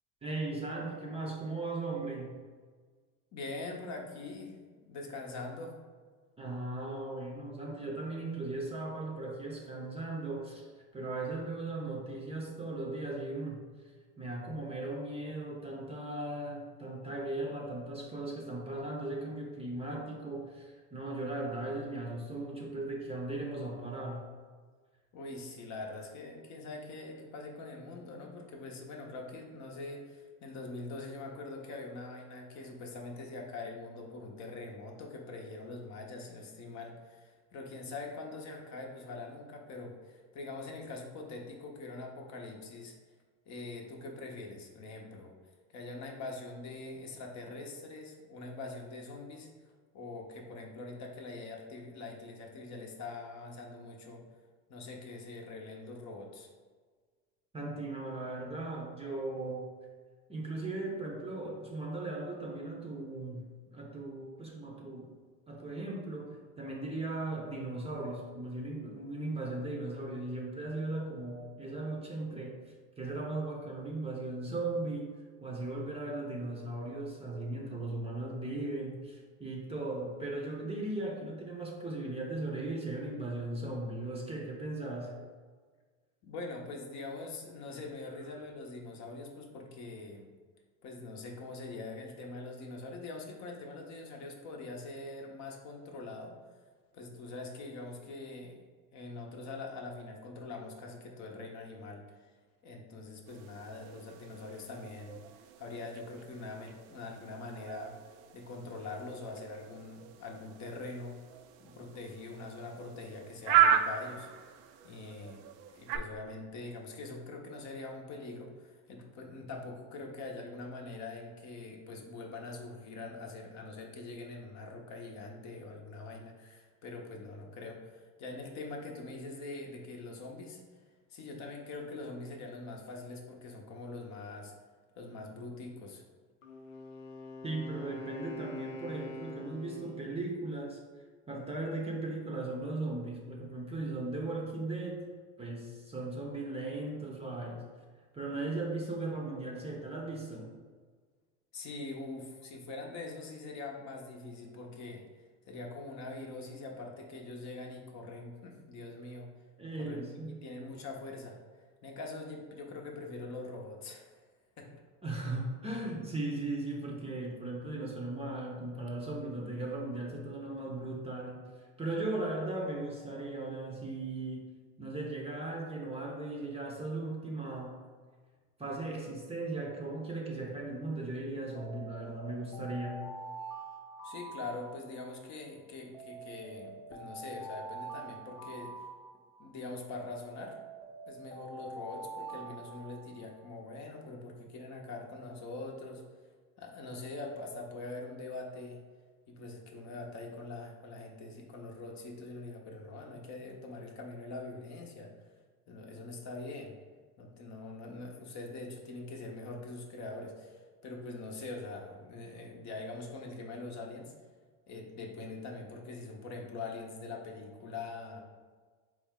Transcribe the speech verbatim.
Hey Santi, ¿qué más? ¿Cómo vas, hombre? Bien, por aquí, descansando. Ah, bueno, Santi, yo también inclusive estaba parce, por aquí descansando, pero a veces veo esas noticias todos los días y mm, me da como mero miedo, tanta, tanta guerra, tantas cosas que están pasando, ese cambio climático. No, yo la verdad a veces me asusto mucho pues de que a dónde iremos a parar. Uy, sí, la verdad es que quién sabe qué, qué pase con el mundo, ¿no? Porque, pues, bueno, creo que, no sé, en el dos mil doce yo me acuerdo que había una vaina que supuestamente se iba a caer el mundo por un terremoto que predijeron los mayas, si no estoy mal. Pero quién sabe cuándo se acabe, pues ojalá nunca, pero, pero digamos en el caso hipotético que hubiera un apocalipsis, eh, ¿tú qué prefieres? Por ejemplo, que haya una invasión de extraterrestres, una invasión de zombies, o que, por ejemplo, ahorita que la, I A arti- la inteligencia artificial está avanzando mucho, no sé, que se revelen los robots. Santi, no, la verdad, yo, inclusive, por ejemplo, sumándole algo también a tu, a tu, pues como a tu, a tu ejemplo, también diría dinosaurios, como si una, inv- una invasión de dinosaurios, y siempre ha sido esa, como esa lucha entre qué será más bacano, una invasión zombie, o así volver a ver los dinosaurios así mientras los humanos viven y todo, pero yo diría que uno tiene más posibilidad de sobrevivir si hay una invasión zombie. ¿Vos qué, qué pensás? Bueno, pues digamos, no sé, me dio risa lo de los dinosaurios, pues porque, pues no sé cómo sería el tema de los dinosaurios. Digamos que con el tema de los dinosaurios podría ser más controlado. Pues tú sabes que digamos que eh, nosotros a la, a la final controlamos casi que todo el reino animal. Entonces, pues nada, los dinosaurios también habría, yo creo que una, me- una- alguna manera de controlarlos o hacer algún, algún terreno protegido, una zona protegida que sea solo para ellos. Y, y pues obviamente, digamos que eso creo que no sería un peligro. El- pues, tampoco creo que haya alguna manera en que pues vuelvan a surgir a, a ser- a no ser que lleguen en una roca gigante o alguna vaina, pero pues no, no creo. Ya en el tema que tú me dices de, de que los zombies, sí, yo también creo que los zombies serían los más fáciles porque son como los más, los más bruticos. Sí, pero depende también, por ejemplo, que hemos visto películas, falta ver de qué películas son los zombies, porque por ejemplo, si son The Walking Dead, pues son zombies lentos, suaves, pero no sé si has visto Guerra Mundial Z, ¿la has visto? Sí, uf, si fueran de esos sí sería más difícil porque sería como una virosis y aparte que ellos llegan y corren, Dios mío, corren muy- y Eso. tienen mucha fuerza. En el caso yo, yo creo que prefiero los robots. Sí, sí, sí, porque por ejemplo, si nos ponemos a comparar zombies, los de Guerra Mundial Z son los más brutales. Pero yo, la verdad, me gustaría, o sea, si, no sé, llega alguien o algo y dice, ya, esta es su última fase de existencia, ¿cómo quiere que se acabe el mundo? Yo diría zombies, la verdad, me gustaría. Sí, claro, pues digamos que, que, que, que, pues no sé, o sea, depende también porque, digamos, para razonar, es mejor los robots porque al menos uno les diría como, bueno, pero ¿por qué quieren acabar con nosotros? Ah, no sé, al- hasta puede haber un debate y pues que uno debata ahí con la, con la gente, sí, con los robotcitos y uno diga, pero no, no hay que tomar el camino de la violencia, no, eso no está bien, no, te- no, no, no, ustedes de hecho tienen que ser mejor que sus creadores, pero pues no sé, o sea, eh, eh, ya digamos con el tema de los aliens, eh, depende también porque si son, por ejemplo, aliens de la película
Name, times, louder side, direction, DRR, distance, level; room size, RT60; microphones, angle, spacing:
voice 1, 0.2-2.4 6.4-10.7 10.9-13.6 14.2-24.3 57.5-59.7 60.3-63.5 63.7-65.1 65.5-72.6 73.0-75.1 75.4-85.2 137.4-140.8 141.3-145.1 145.4-147.6 148.1-150.5 159.6-160.4 165.0-171.4 171.8-174.4 174.8-177.8 178.6-183.1, right 2 dB, 15° right, -1 dB, 0.6 m, -37 dB
voice 2, 3.3-4.6 4.8-5.8 25.1-43.0 43.5-45.3 45.7-49.5 49.9-54.3 54.7-56.5 86.2-90.3 90.8-96.3 96.9-98.6 98.9-102.3 102.6-105.2 105.6-108.0 108.3-114.5 114.8-115.4 115.7-130.8 131.1-134.5 135.0-136.0 151.5-155.0 155.5-159.3 159.8-161.4 161.8-164.1 164.6-164.7 184.0-188.8 189.4-190.6 191.1-196.0 196.6-198.8 199.3-205.1 205.7-206.8 207.2-214.1 214.7-218.2, left 3 dB, 45° left, 1 dB, 0.7 m, -43 dB
Pinkfoot Geese Roosting, 103.3-116.0, right 9 dB, 60° right, 0.5 m, -35 dB
Wind instrument woodwind instrument, 136.4-140.2, left 3 dB, 85° left, 0.7 m, -44 dB
Alarm, 181.5-185.3 185.9-189.6 190.3-193.5, right 3 dB, 10° left, 0.9 m, -46 dB
4.5 x 2.0 x 3.6 m, 1.5 s
hypercardioid pair, 85°, 41 cm